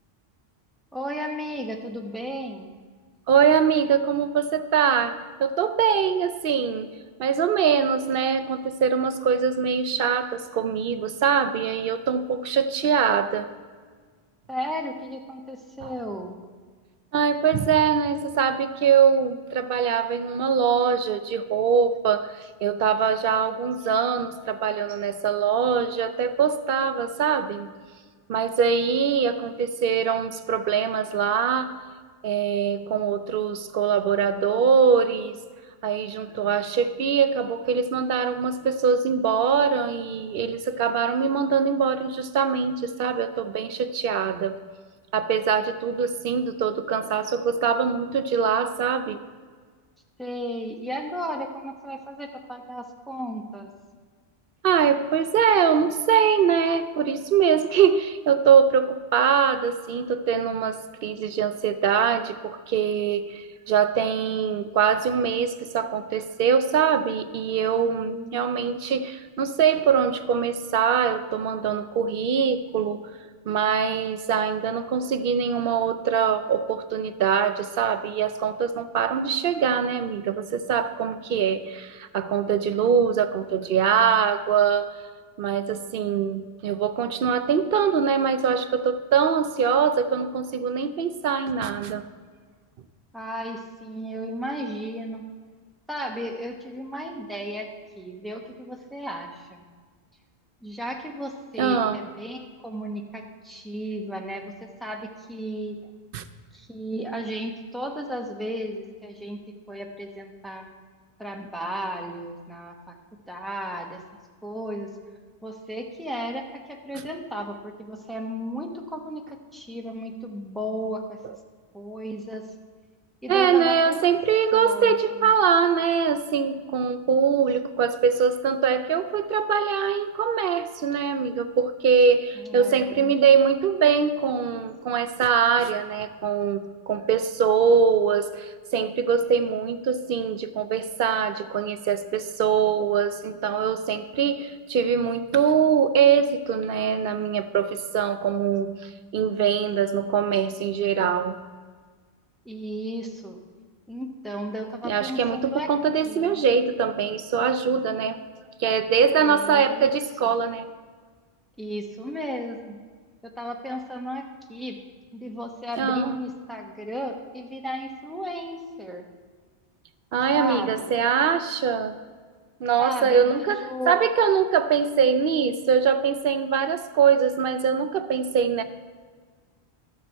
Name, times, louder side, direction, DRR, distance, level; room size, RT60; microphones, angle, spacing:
voice 1, 0.9-2.7 14.5-16.4 50.2-53.7 67.8-68.4 93.1-95.2 95.9-97.7 98.0-99.6 100.6-105.8 106.5-109.4 109.7-110.7 111.2-112.9 113.3-114.0 114.4-114.9 115.4-119.2 119.5-121.2 121.7-122.4 123.2-124.1 124.5-124.9 125.2-125.3 132.4-133.1 152.4-153.4 153.9-155.7 156.0-156.4 159.2-160.4 161.6-162.8 163.2-164.8 165.1-169.0 170.3-170.9 172.8-173.9, equal, ahead, 1 dB, 0.9 m, -34 dB
voice 2, 3.3-6.9 7.2-13.5 15.8-15.9 17.1-27.7 28.3-31.8 32.2-35.4 35.8-44.6 45.1-49.2 54.6-73.1 73.5-84.9 85.4-92.0 101.6-102.0 106.1-106.2 123.3-136.6 136.9-151.4 154.8-158.2 158.6-160.7 165.8-166.2 170.1-172.0 172.6-178.6, right 7 dB, 65° right, 10 dB, 0.7 m, -23 dB
13.0 x 6.7 x 4.5 m, 1.5 s
omnidirectional pair, 1.1 m